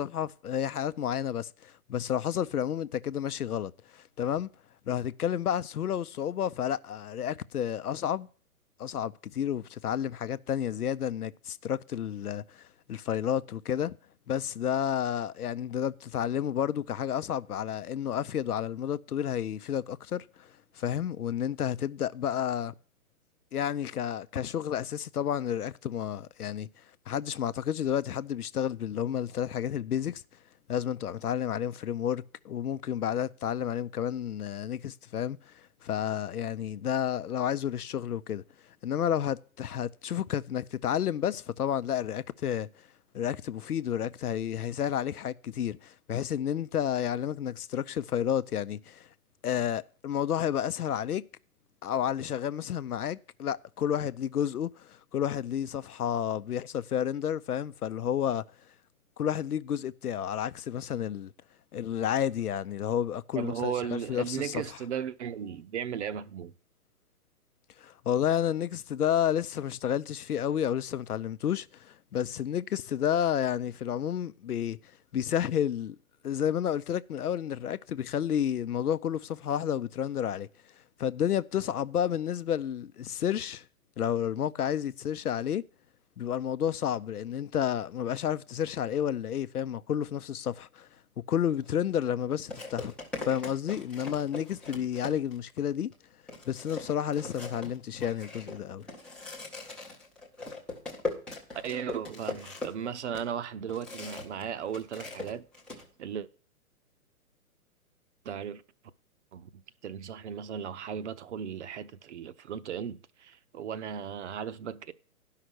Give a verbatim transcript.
الصفحة في- هي حالات معينة بس بس لو حصل في العموم انت كده ماشي غلط. تمام. لو هتتكلم بقى على السهولة والصعوبة فلا رياكت اصعب، اصعب كتير، وبتتعلم حاجات تانية زيادة انك تستراكت ال- الفايلات وكده. بس ده يعني ده, ده بتتعلمه برضو كحاجة اصعب، على انه افيد وعلى المدى الطويل هيفيدك اكتر. فاهم؟ وان انت هتبدأ بقى يعني ك... كشغل اساسي طبعا الرياكت، ما يعني محدش، ما اعتقدش دلوقتي حد بيشتغل باللي هما الثلاث حاجات البيزكس. لازم تبقى متعلم عليهم فريم ورك، وممكن بعدها تتعلم عليهم كمان نيكست. فاهم؟ فيعني ده لو عايزه للشغل وكده. انما لو هت... هتشوفه كانك تتعلم بس، فطبعا لا الرياكت الرياكت مفيد، والرياكت هي... هيسهل عليك حاجات كتير، بحيث ان انت يعلمك انك تستراكشر فايلات يعني. آه، الموضوع هيبقى اسهل عليك او على اللي شغال مثلا معاك. لا كل واحد ليه جزءه، كل واحد ليه صفحة بيحصل فيها ريندر. فاهم؟ فاللي هو كل واحد ليه الجزء بتاعه، على عكس مثلا ال- العادي يعني اللي هو بيبقى كله طب مثلا هو شغال في نفس النكست الصفحة. ده بيعمل بيعمل ايه يا محمود؟ والله انا النكست ده لسه ما اشتغلتش فيه قوي او لسه ما اتعلمتوش. بس النكست ده يعني في العموم بي بيسهل، زي ما انا قلت لك من الاول ان الرياكت بيخلي الموضوع كله في صفحة واحدة وبترندر عليه. فالدنيا بتصعب بقى بالنسبة للسيرش. لو الموقع عايز يتسيرش عليه بيبقى الموضوع صعب، لان انت ما بقاش عارف تسيرش على ايه ولا ايه. فاهم؟ ما كله في نفس الصفحة وكله بيترندر لما بس تفتحه. فاهم قصدي؟ انما النكست بيعالج المشكلة دي. بس انا بصراحة لسه ما اتعلمتش يعني الجزء ده قوي. ايوه فاهم. طب مثلا انا واحد دلوقتي مع- معايا اول ثلاث حاجات اللي تعرف، تنصحني مثلا لو حابب ادخل حته الفرونت اند وانا عارف باك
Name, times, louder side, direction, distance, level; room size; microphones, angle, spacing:
voice 1, 0.0-4.5 4.9-8.3 8.8-14.0 14.3-20.5 20.8-22.7 23.5-26.7 27.1-30.2 30.7-35.5 35.8-38.4 38.8-42.7 43.1-49.1 49.4-51.2 51.8-58.4 59.2-61.3 61.7-64.5 67.8-74.8 75.1-76.0 76.2-80.5 81.0-83.6 84.0-85.6 86.2-90.9 91.3-92.9 93.2-95.9 96.5-98.9, left 9 dB, 85° left, 0.7 m, -31 dB
voice 2, 63.3-66.5 101.6-106.3 108.2-108.6 109.3-114.9, right 8 dB, 50° right, 0.8 m, -36 dB
sound 1, 91.5-91.7 92.5-95.5 95.9-96.0 96.3-104.4 104.7-105.8, left 3 dB, ahead, 0.5 m, -40 dB
11.5 x 5.8 x 6.3 m
hypercardioid pair, 140°, 44 cm